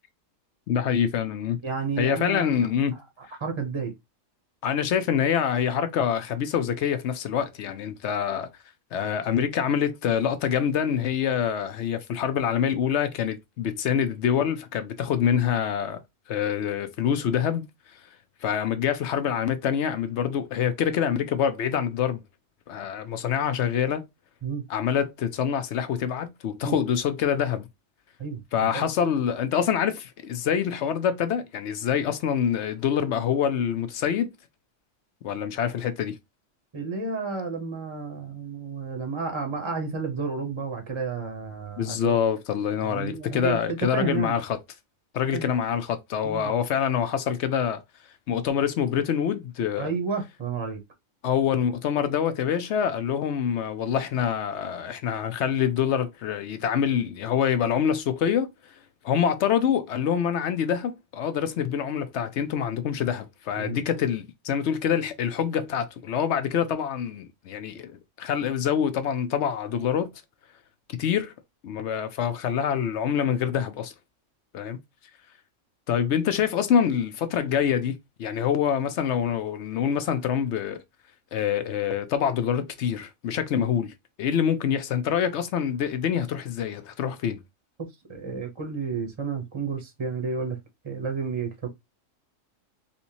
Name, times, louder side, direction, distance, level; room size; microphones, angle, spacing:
voice 1, 0.7-1.6 2.0-3.0 4.6-8.5 8.9-16.0 16.3-17.7 18.4-22.2 22.7-24.1 24.7-27.7 28.5-34.3 35.2-36.2 41.8-44.6 45.1-47.8 48.3-49.9 51.2-58.5 59.0-70.1 70.9-71.3 71.6-73.9 74.5-74.8 75.9-80.8 81.3-83.9 84.2-87.4, left 8 dB, 65° left, 0.8 m, -26 dB
voice 2, 1.6-2.6 3.2-3.9 24.4-24.6 26.6-26.8 28.2-28.4 28.7-28.8 36.7-42.2 42.8-44.3 45.3-45.5 46.2-46.5 49.7-50.8 63.6-63.8 88.1-90.6 90.8-91.7, right 4 dB, 25° right, 0.7 m, -31 dB
3.4 x 2.8 x 2.7 m
omnidirectional pair, 1.4 m